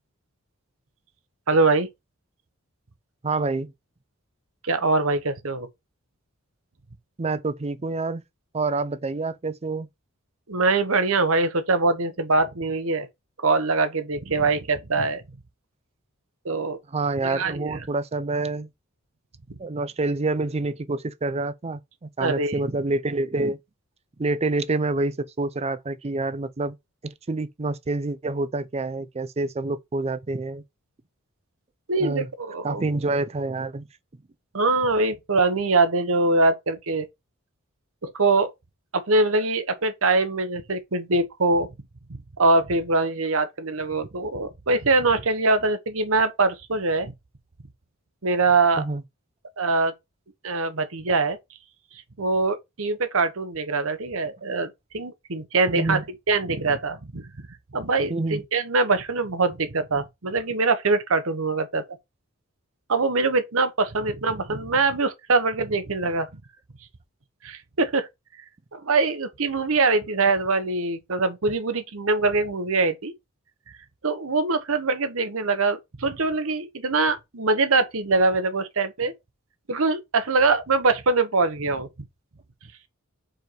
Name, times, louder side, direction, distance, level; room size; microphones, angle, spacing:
voice 1, 1.5-1.9 4.6-5.7 10.5-13.1 13.4-15.2 16.4-16.8 17.2-17.6 22.2-22.5 31.9-32.8 34.5-37.1 38.0-38.5 38.9-41.7 42.4-47.1 48.2-48.8 49.6-49.9 50.4-51.4 52.2-54.7 54.9-56.0 56.3-57.3 57.7-61.8 62.9-66.3 67.4-68.1 68.7-73.1 74.0-79.1 79.7-81.9, right 3 dB, 70° right, 1.1 m, -23 dB
voice 2, 3.2-3.7 7.2-8.2 8.5-9.9 16.9-18.7 19.6-23.6 24.2-26.7 27.0-30.6 32.0-32.3 32.6-33.9 48.8-49.0 55.7-56.0 58.1-58.4, right 3 dB, 30° right, 0.5 m, -27 dB
5.1 x 4.5 x 4.5 m
head